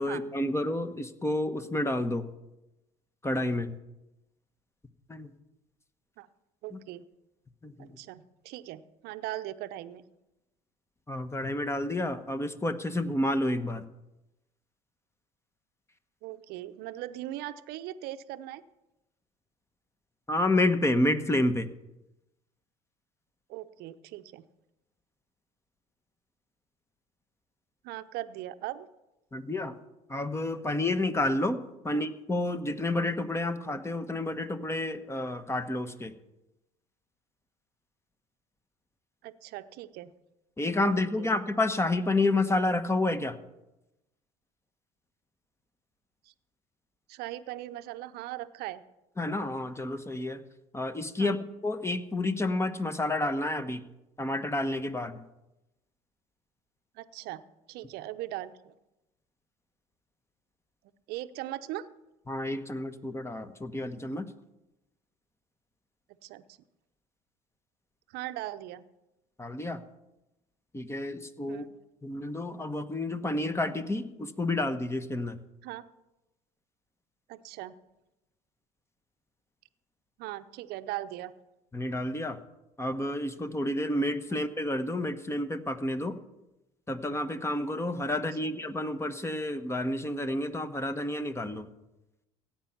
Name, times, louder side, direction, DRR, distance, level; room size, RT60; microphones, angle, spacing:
voice 1, 0.0-2.3 3.2-3.7 5.1-5.3 6.7-6.8 7.6-8.0 11.1-13.8 20.3-21.7 29.3-29.7 30.1-31.6 31.8-36.1 40.6-43.4 49.2-50.4 50.7-53.8 54.2-55.2 62.3-64.3 69.4-69.8 70.7-71.6 72.0-75.4 81.7-82.4 82.8-86.1 86.9-91.7, left 2 dB, 15° left, 11 dB, 1.2 m, -30 dB
voice 2, 6.6-7.0 7.8-10.0 16.2-18.6 23.5-24.4 27.8-28.9 31.9-32.0 39.2-40.1 40.8-41.4 47.1-48.8 51.2-51.4 57.0-57.4 57.7-58.8 61.1-61.9 66.2-66.4 68.1-68.8 71.5-71.7 75.6-75.8 77.3-77.7 80.2-81.3 84.3-84.4, right 14 dB, 60° right, 13 dB, 0.8 m, -39 dB
16.0 x 8.8 x 5.9 m, 0.95 s
hypercardioid pair, 65°, 18 cm